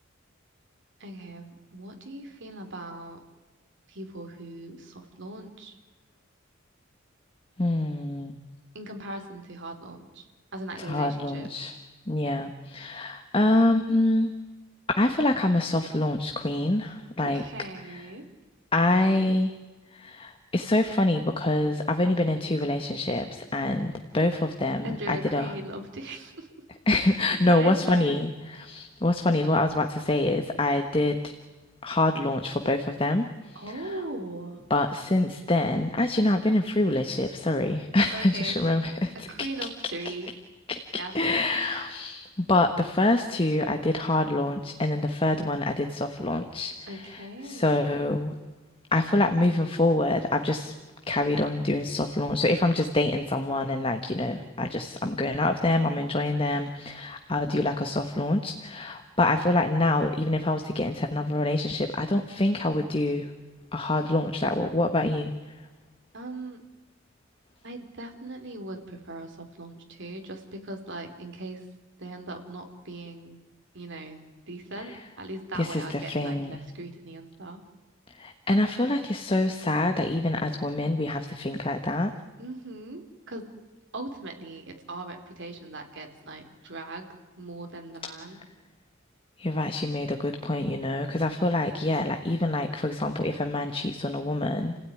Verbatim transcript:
Okay, what do you feel about people who soft launch Hmm. in comparison to hard launch, as in like a Hard relationship? launch. Yeah. Um, I feel like I'm a soft launch queen. Like, Okay. I, it's so funny because I've only been in two relationships and both of I them I did a, genuinely loved it. no, what's Okay. funny? What's funny, what I was about to say is I did hard launch for both of them. Oh, But since then, actually no, I've been in three relationships, sorry. I just okay. remembered. A queen of three. Got it. But the first two I did hard launch and then the third one I did soft launch. Okay. So I feel like moving forward, I've just carried on doing soft launch. So if I'm just dating someone and like, you know, I just I'm going out with them, I'm enjoying them, I'll do like a soft launch. But I feel like now, even if I was to get into another relationship, I don't think I would do a hard launch. Like what what about you? Um, I definitely would prefer a soft launch too, just because like in case they end up not being, you know, decent, at least that This way is I the get like thing. less scrutiny and stuff. And I feel like it's so sad that even as women we have to think like that. Mm-hmm. Because ultimately it's our reputation that gets like dragged more than the man. You've actually made a good point, you know, because I feel like, yeah, like even like for example, if a man cheats on a woman,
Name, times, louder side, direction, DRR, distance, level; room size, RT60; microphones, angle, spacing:
voice 1, 1.0-3.2 3.9-5.8 8.7-10.3 10.5-11.5 17.2-18.3 24.8-26.5 27.4-28.2 33.5-34.6 38.1-38.6 39.1-40.3 40.9-41.1 41.5-41.7 46.9-48.0 66.1-66.6 67.6-71.6 72.0-73.4 73.7-74.2 74.5-77.6 82.4-83.6 83.9-87.1 87.4-88.4, right 2 dB, 60° right, 4 dB, 3.9 m, -39 dB
voice 2, 7.6-8.4 10.8-11.7 12.1-14.3 15.0-17.4 17.9-18.0 18.7-19.6 19.9-25.5 26.9-31.2 31.8-33.9 34.7-39.3 40.0-40.1 40.7-40.8 41.1-48.3 48.9-50.7 51.1-63.3 63.7-65.3 75.5-76.6 78.2-82.1 89.4-94.8, left 2 dB, 25° left, 6 dB, 1.4 m, -26 dB
29.5 x 16.5 x 9.9 m, 1.3 s
head